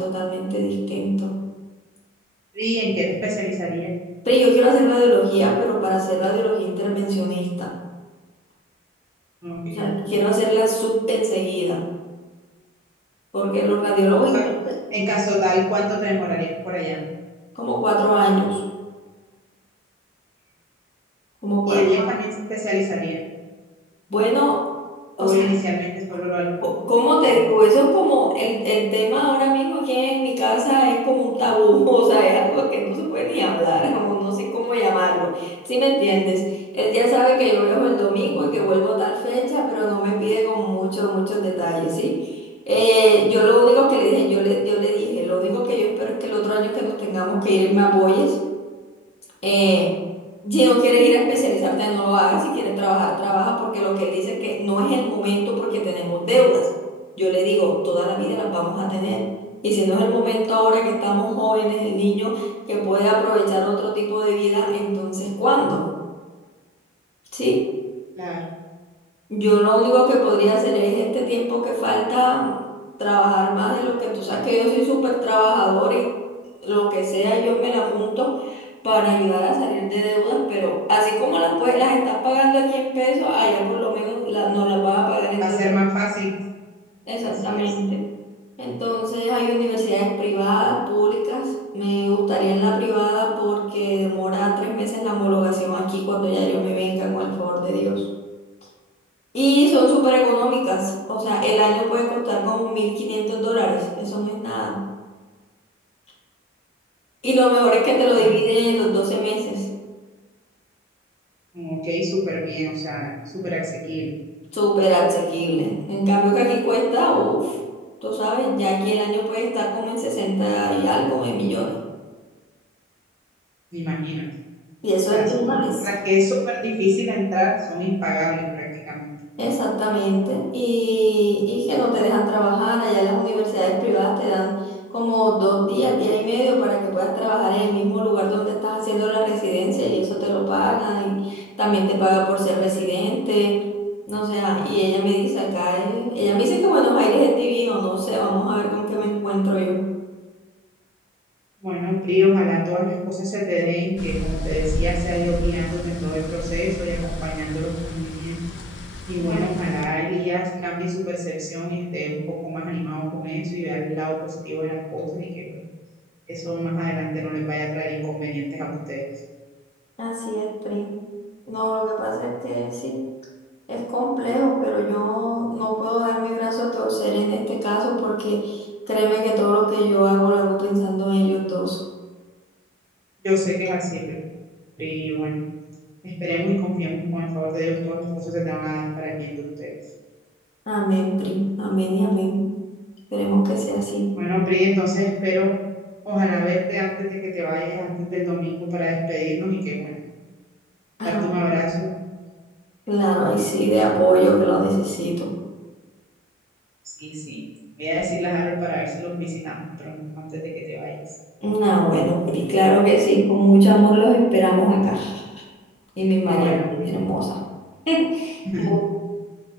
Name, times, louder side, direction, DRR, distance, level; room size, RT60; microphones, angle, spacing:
voice 1, 0.0-1.3 4.3-7.7 9.7-11.8 13.3-14.6 17.5-18.6 21.4-21.8 22.1-22.3 24.1-24.6 25.2-25.5 26.6-42.2 42.7-48.4 49.4-49.9 50.4-56.7 57.2-59.2 59.6-65.8 67.3-67.6 69.3-72.5 73.0-76.1 76.6-85.7 87.1-88.0 88.6-98.1 99.3-104.8 107.2-109.6 114.5-117.5 118.0-121.8 124.8-125.7 129.4-134.6 134.9-143.6 144.1-149.8 159.2-159.7 170.0-171.0 171.5-173.0 173.7-181.8 190.7-192.6 193.1-194.1 201.0-201.2 202.9-205.3 211.4-215.3 216.0-217.4 217.9-218.8, right 1 dB, 35° left, -3 dB, 0.9 m, -20 dB
voice 2, 2.5-3.9 9.4-9.9 14.3-14.5 14.9-17.1 21.7-23.2 25.2-26.5 27.2-27.4 38.2-38.5 68.2-68.4 85.4-86.3 87.2-87.7 108.2-108.3 111.5-114.1 123.7-124.3 125.1-129.1 151.6-158.4 159.1-165.6 166.3-169.1 183.2-184.2 184.8-185.4 186.0-189.7 194.2-195.6 196.0-200.0 201.0-201.9 207.0-207.4 207.8-211.0 216.2-216.7 218.4-218.7, left 1 dB, 15° right, -5 dB, 0.6 m, -24 dB
sound 1, 154.0-159.8, left 1 dB, 75° left, 0.4 m, -30 dB
4.3 x 3.1 x 2.7 m, 1.3 s
head